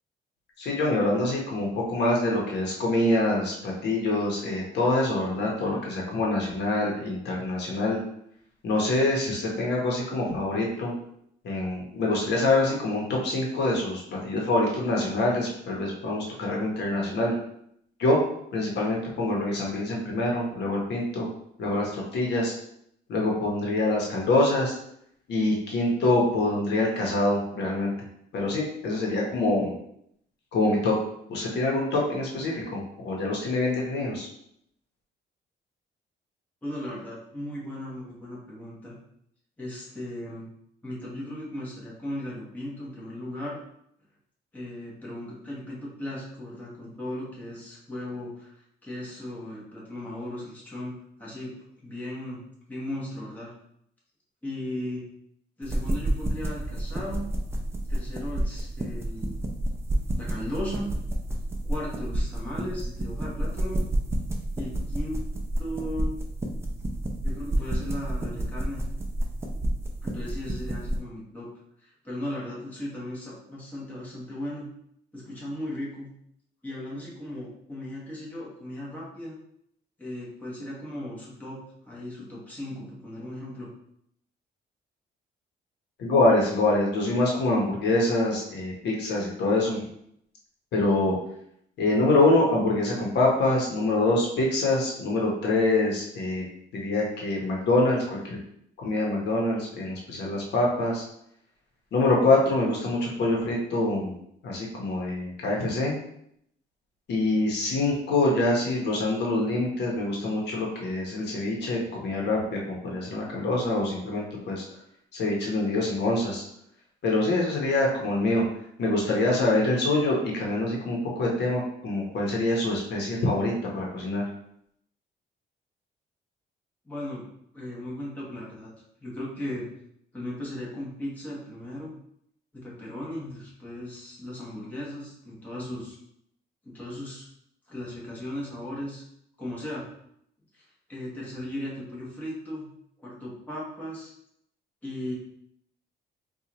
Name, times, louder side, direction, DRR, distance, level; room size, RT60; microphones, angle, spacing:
voice 1, 0.6-8.0 8.6-10.9 11.4-17.3 18.0-18.2 18.5-21.3 21.6-22.5 23.1-24.7 25.3-27.9 28.3-29.7 30.5-30.9 31.3-34.3 86.0-89.8 90.7-91.1 91.8-96.4 96.7-98.4 98.8-101.0 101.9-104.1 104.4-105.9 107.1-114.6 115.1-116.4 117.0-118.4 118.8-124.2, left 2 dB, 65° left, -2 dB, 0.9 m, -25 dB
voice 2, 36.6-39.0 39.6-40.5 40.8-43.6 44.5-52.4 52.7-53.5 54.4-55.1 55.6-57.2 57.9-59.4 60.2-60.9 61.7-63.8 64.6-65.2 65.6-66.2 67.2-68.8 70.0-71.5 71.8-74.7 75.1-76.1 76.6-79.4 80.0-81.6 81.8-83.7 126.8-127.2 127.5-128.7 129.0-129.7 130.1-132.0 132.5-136.0 136.6-137.2 137.7-139.0 139.4-139.9 140.5-142.7 143.0-144.1 144.8-145.1, left 1 dB, 10° left, -6 dB, 1.0 m, -37 dB
sound 1, 55.6-71.0, right 1 dB, 15° right, 0.5 m, -30 dB
4.3 x 2.3 x 2.9 m, 0.72 s
cardioid pair, 150°, 19 cm